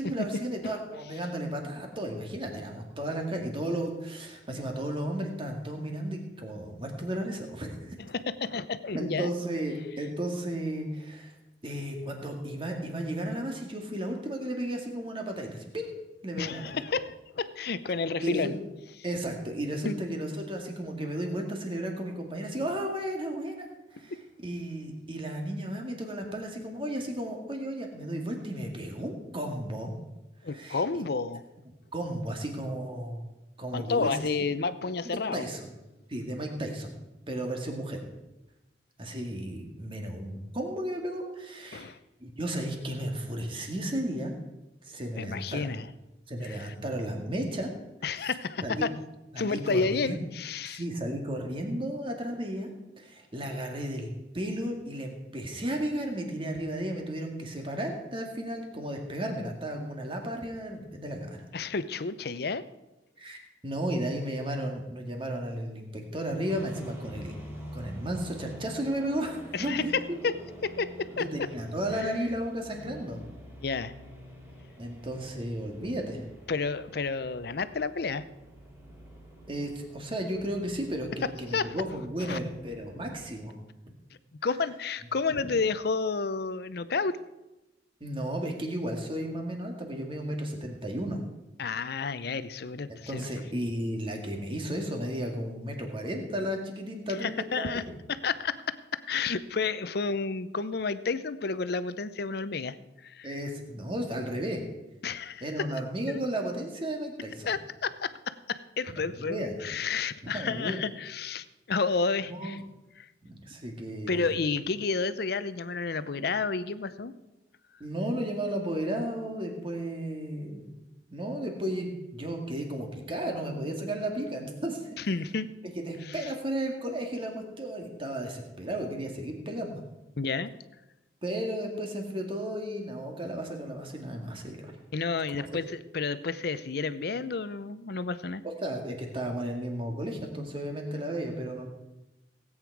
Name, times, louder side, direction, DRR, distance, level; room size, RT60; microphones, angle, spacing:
voice 1, 0.0-8.0 8.9-11.3 11.6-15.9 16.2-16.7 18.2-18.5 19.0-29.9 30.5-30.8 31.9-33.2 33.6-34.2 35.0-35.7 36.1-36.9 37.3-38.0 39.0-41.9 42.2-44.3 44.8-45.7 46.3-47.7 48.2-48.3 48.6-48.9 49.3-50.2 50.6-52.7 53.0-61.4 63.2-67.4 67.7-70.0 70.2-70.3 71.2-73.2 74.8-76.2 79.5-83.5 88.0-91.2 92.9-97.9 103.2-104.6 105.4-107.5 109.0-109.6 110.3-110.8 112.3-112.5 113.2-114.3 117.8-120.8 121.1-125.0 125.7-129.8 131.2-134.8 138.4-141.7, right 1 dB, 30° right, 3 dB, 2.0 m, -34 dB
voice 2, 8.1-9.3 16.4-18.5 19.8-19.9 24.1-24.2 30.4-31.4 33.7-35.4 41.7-42.0 45.2-45.9 46.4-46.7 48.0-48.9 49.4-50.8 61.5-62.6 69.5-70.3 70.6-71.3 73.6-73.9 76.5-78.2 81.5-81.8 82.2-82.4 84.4-87.1 91.6-93.3 97.2-97.8 98.2-98.6 99.1-102.8 103.0-103.3 105.0-105.4 106.1-106.2 107.5-112.6 113.0-113.1 114.1-117.1 125.0-125.5 126.1-126.3 130.2-130.5 134.9-138.4, left 4 dB, 60° left, 14 dB, 0.6 m, -31 dB
sound 1, 66.4-83.2, equal, 15° right, 3.3 m, -47 dB
17.5 x 8.9 x 4.7 m, 0.98 s
head